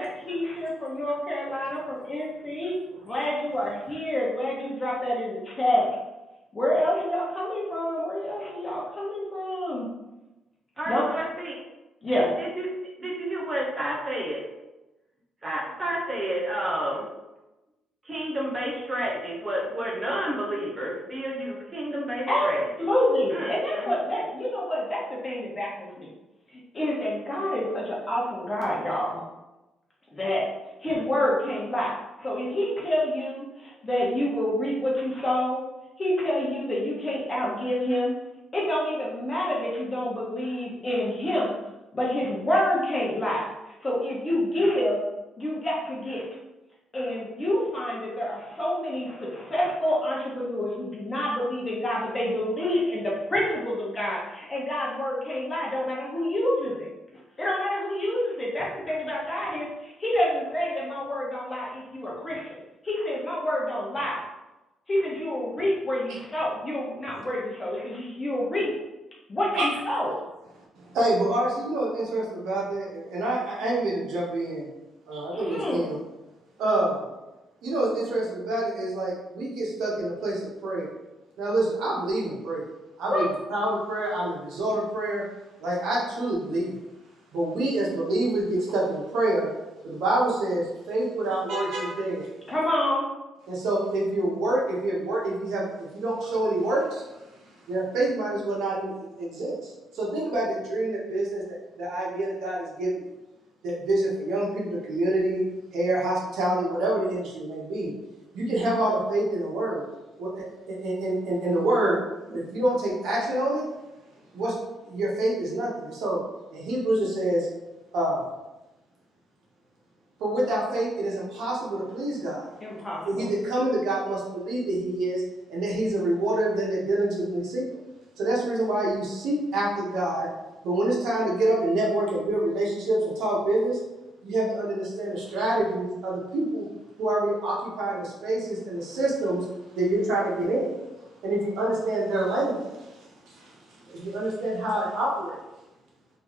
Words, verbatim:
Keisha from North Carolina, from N C. Glad you are here. Glad you dropped that in the chat. Where else are y'all coming from? Where else are y'all coming from? All right, no? R C. Yeah. Did you did you hear what Sai said? Sai, Sai said, um, kingdom-based strategies, where, where non-believers still use kingdom-based strategies. Absolutely. Mm-hmm. And that's what, that, you know what, that's the thing that baffles me, is that God is such an awesome God, y'all, that his word can't lie. So if he tell you that you will reap what you sow, he tell you that you can't outgive him, it don't even matter that you don't believe in him, but his word can't lie. So if you give, you got to get. And you find that there are so many successful entrepreneurs who do not believe in God, but they believe in the principles of God, and God's word can't lie. Don't matter who uses it. It don't matter who uses it. That's the thing about God is he doesn't say that my word don't lie if you are a Christian. He says my word don't lie. He says you will reap where you sow. You'll not where you sow. It says you'll reap what you sow. Hey, but R C, you know what's interesting about that? And I, I ain't meant to jump in. Uh, I think it's him. Uh, you know what's interesting about it is like we get stuck in a place of prayer. Now listen, I believe in prayer. I believe in the power of prayer. I believe in the result of prayer. Like I truly believe it. But we as believers get stuck in prayer. The Bible says faith without works is dead. Come on. And so if you work, if you work, if you have, if you don't show any works, your faith might as well not exist. So think about the dream, that business, that the idea that God has given you, that vision for young people, the community, hair, hospitality, whatever the industry may be. You can have all the faith in the word, in, in, in, in the word, but if you don't take action on it, what's your faith is nothing. So in Hebrews it says, uh, for without faith it is impossible to please God. Impossible. For he that cometh to God must believe that he is, and that he's a rewarder of them that diligently seek him. So that's the reason why you seek after God. But when it's time to get up and network and build relationships and talk business, you have to understand the strategies of the people who are occupying the spaces and the systems that you're trying to get in. And if you understand their language, if you understand how it operates,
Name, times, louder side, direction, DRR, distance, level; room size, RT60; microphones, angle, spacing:
voice 1, 0.0-2.8 3.0-5.9 6.5-9.9 10.9-11.0 12.0-12.3 22.3-26.1 26.5-29.2 30.1-30.4 30.8-31.9 32.2-35.6 36.0-38.1 38.5-41.5 41.9-43.5 43.8-45.0 45.4-46.2 46.9-56.9 57.4-62.6 62.8-64.2 64.9-68.7 69.3-70.1 75.3-75.8 83.1-83.2 92.5-93.1 122.6-123.2, left 1 dB, 25° left, -5 dB, 1.2 m, -28 dB
voice 2, 10.8-11.6 12.4-12.7 13.0-14.4 15.4-17.1 18.0-22.9 23.3-23.9, right 1 dB, 30° right, -3 dB, 1.0 m, -30 dB
voice 3, 70.8-74.7 75.1-76.0 76.6-77.1 77.6-80.9 81.4-82.6 83.0-85.2 85.6-86.8 87.3-89.5 89.8-92.3 93.5-97.0 97.7-103.0 103.6-105.4 105.7-107.9 108.3-109.9 110.2-112.0 112.3-113.6 114.3-114.5 114.8-116.2 116.5-117.5 117.9-118.3 120.2-122.5 123.0-125.2 125.5-127.8 128.2-130.3 130.6-133.8 134.2-136.6 137.0-139.5 139.8-140.7 141.2-143.0 143.3-143.5 143.8-145.4, right 1 dB, 80° right, -4 dB, 1.2 m, -27 dB
3.5 x 3.0 x 3.1 m, 1.0 s
cardioid pair, 90°, 0 cm